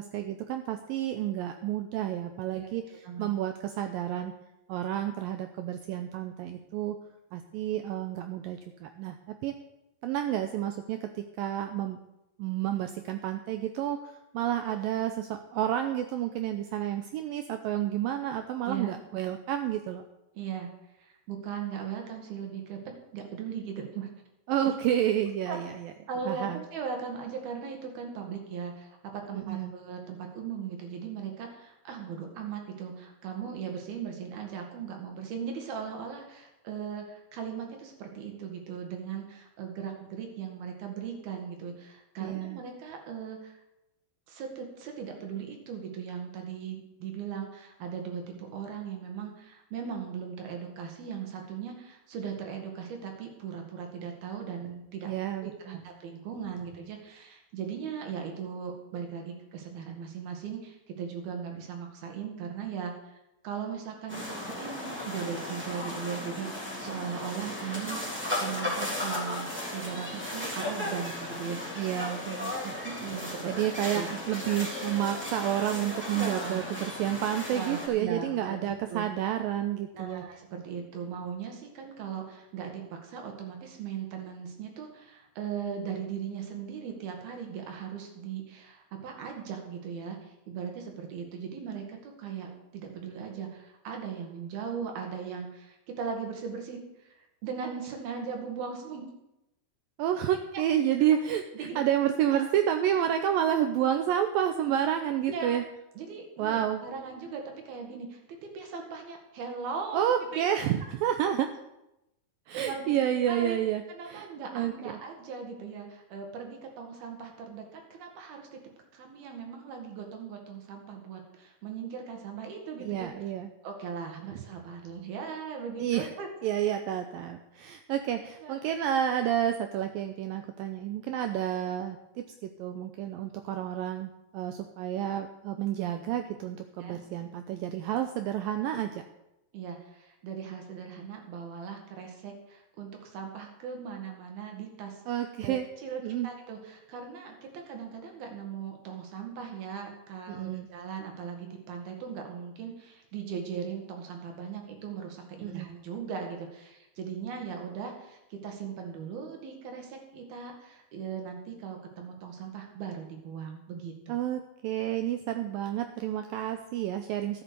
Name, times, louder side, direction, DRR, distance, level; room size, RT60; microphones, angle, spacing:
voice 1, 0.0-4.3 4.7-7.0 7.3-9.2 9.4-9.5 10.0-12.0 12.4-20.0 24.5-25.9 26.3-26.6 29.3-29.7 42.2-42.6 55.0-55.8 71.8-72.7 73.5-80.2 100.0-105.6 106.4-106.8 109.9-111.5 112.5-114.3 114.5-115.0 122.8-123.5 125.8-126.1 126.4-139.0 145.1-145.7 146.0-146.3 150.3-150.7 155.4-155.7 164.1-167.4, right 11 dB, 90° right, 7 dB, 2.0 m, -30 dB
voice 2, 20.3-20.7 21.0-24.1 24.6-24.8 25.5-25.6 26.1-43.6 44.3-55.1 55.4-62.9 63.4-71.9 72.8-73.5 73.9-74.1 76.1-76.6 77.5-79.1 79.9-90.2 90.5-96.8 97.4-99.1 100.5-100.6 101.5-101.8 102.3-102.5 105.3-105.6 106.0-108.2 108.5-110.5 112.5-112.9 113.3-113.6 114.0-118.6 118.9-123.1 123.6-126.3 128.4-128.6 136.8-137.0 139.5-145.0 145.4-145.5 145.8-164.1, right 7 dB, 70° right, 3 dB, 3.5 m, -38 dB
sound 1, 64.1-77.9, left 1 dB, 5° right, 2.4 m, -36 dB
12.5 x 8.8 x 6.7 m, 0.89 s
omnidirectional pair, 4.8 m